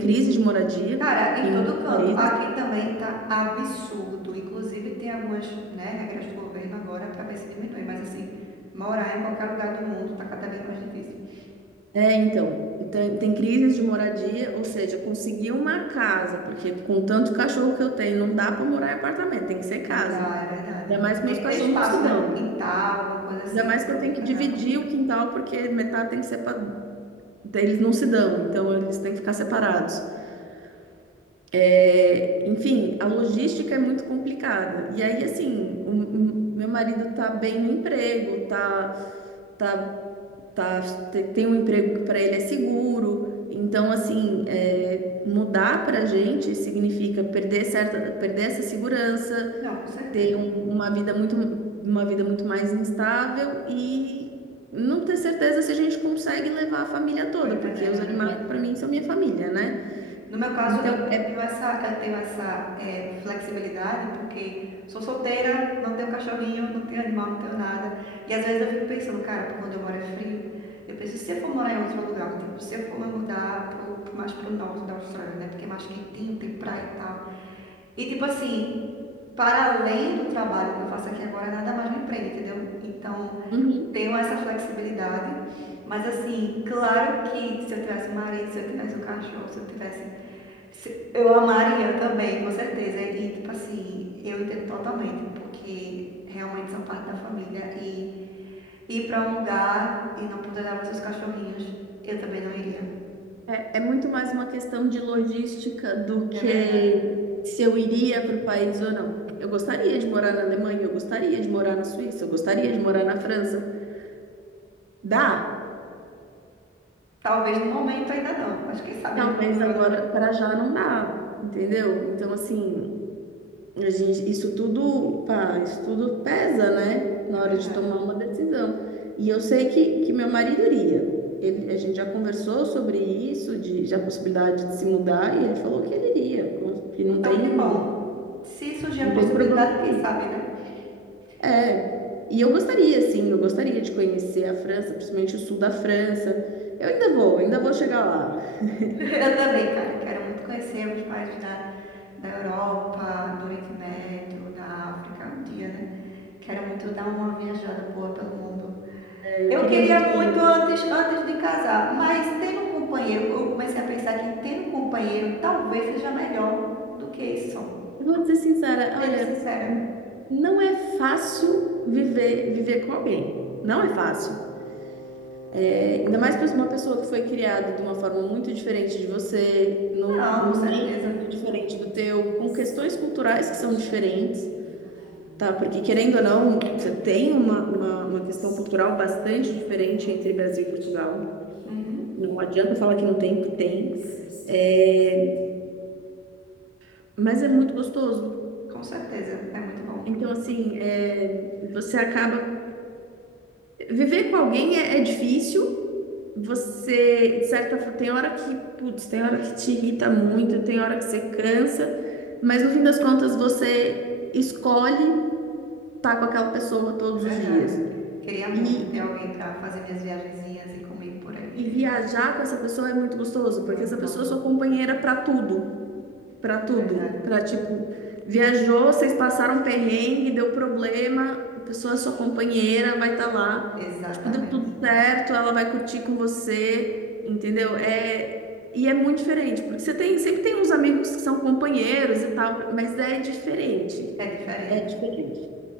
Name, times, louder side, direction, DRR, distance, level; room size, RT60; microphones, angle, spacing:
voice 1, 0.0-1.1 1.4-2.2 11.9-20.3 20.9-22.4 23.5-26.8 27.4-30.0 31.5-38.9 39.6-39.9 40.6-49.5 50.1-54.3 54.7-60.0 60.7-61.2 63.3-63.4 83.5-83.9 103.5-107.2 107.5-109.1 109.4-113.7 115.0-115.5 119.2-122.9 123.8-128.8 129.2-131.1 131.4-137.8 139.0-140.0 141.4-141.9 142.3-146.4 146.8-149.0 159.2-160.3 168.0-169.3 169.7-169.8 170.3-173.4 173.6-174.4 175.5-184.4 185.4-191.3 192.1-193.9 194.5-195.4 197.2-198.4 200.1-202.5 203.8-205.8 206.4-214.0 214.3-215.3 216.0-217.7 218.5-219.0 221.6-225.7 226.4-227.9 228.3-231.4 231.7-233.7 234.2-236.9 237.3-238.3 238.7-244.1 244.7-244.8 245.2-245.4, right 3 dB, 90° right, 7 dB, 0.4 m, -23 dB
voice 2, 1.0-8.3 8.7-11.4 19.8-21.0 21.5-24.5 49.6-50.3 57.4-58.5 59.5-59.8 60.3-60.9 61.3-64.5 64.9-78.7 79.4-83.5 83.9-95.1 95.6-96.0 96.3-98.0 98.4-101.7 102.0-102.9 106.3-106.8 117.2-119.9 122.4-122.5 127.3-127.8 137.2-137.9 138.4-140.8 149.0-155.8 156.1-166.6 166.9-167.7 169.0-169.2 169.4-169.7 180.0-181.1 191.6-192.0 198.7-200.1 217.1-217.7 218.3-221.7 223.6-224.2 226.7-227.1 233.8-234.6 244.2-245.0, right 1 dB, 25° right, -2 dB, 1.0 m, -28 dB
Wind instrument woodwind instrument, 171.2-178.5, right 1 dB, 55° left, 0.8 m, -41 dB
Female speech woman speaking, 181.1-191.1 191.5-195.4, left 1 dB, 25° left, 1.3 m, -48 dB
6.3 x 4.9 x 5.5 m, 2.5 s
head